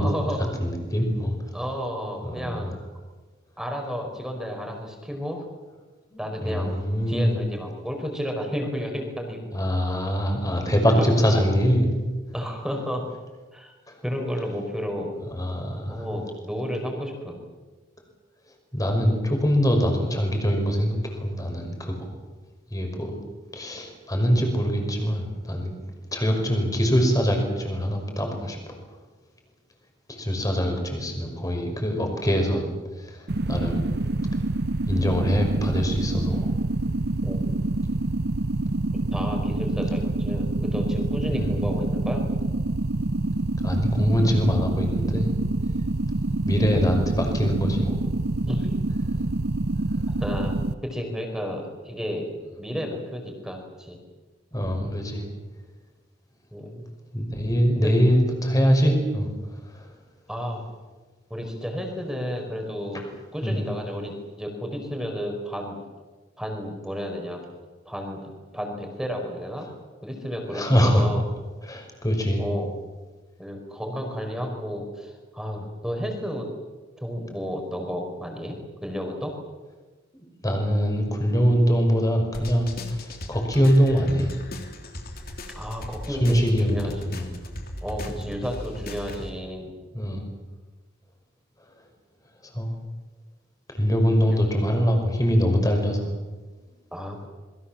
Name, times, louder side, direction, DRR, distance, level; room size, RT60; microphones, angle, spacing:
voice 1, 0.0-0.5 1.5-2.7 3.6-5.4 6.2-6.8 7.1-9.6 11.0-11.1 12.3-13.1 13.5-13.7 14.0-15.1 15.9-17.4 37.2-37.4 39.1-42.2 48.5-48.7 50.2-50.5 50.8-52.3 52.6-54.0 56.5-56.9 57.8-57.9 60.3-60.7 61.3-63.0 63.3-65.8 66.4-67.5 67.9-69.7 70.0-71.2 72.4-72.7 73.4-76.5 77.0-79.3 85.5-87.1 87.8-89.7 94.3-94.4 96.9-97.3, equal, 5° right, 2 dB, 5.1 m, -32 dB
voice 2, 0.6-1.4 2.2-2.7 6.1-7.3 9.5-11.9 13.9-14.0 15.3-16.0 18.7-22.1 22.7-23.1 23.5-25.7 26.1-28.7 30.1-33.9 34.9-36.5 41.3-41.7 43.6-45.3 46.5-48.0 54.5-55.2 57.1-59.3 59.6-59.9 63.4-63.6 70.5-71.1 71.6-72.4 80.1-84.3 86.1-87.3 88.2-88.3 89.9-90.2 92.5-92.7 93.7-96.1, equal, 20° left, 3 dB, 5.9 m, -23 dB
sound 1, 33.3-50.7, right 2 dB, 60° right, 0.8 m, -26 dB
sound 2, 82.3-89.3, left 1 dB, 50° left, 3.4 m, -38 dB
28.0 x 22.0 x 7.5 m, 1.3 s
head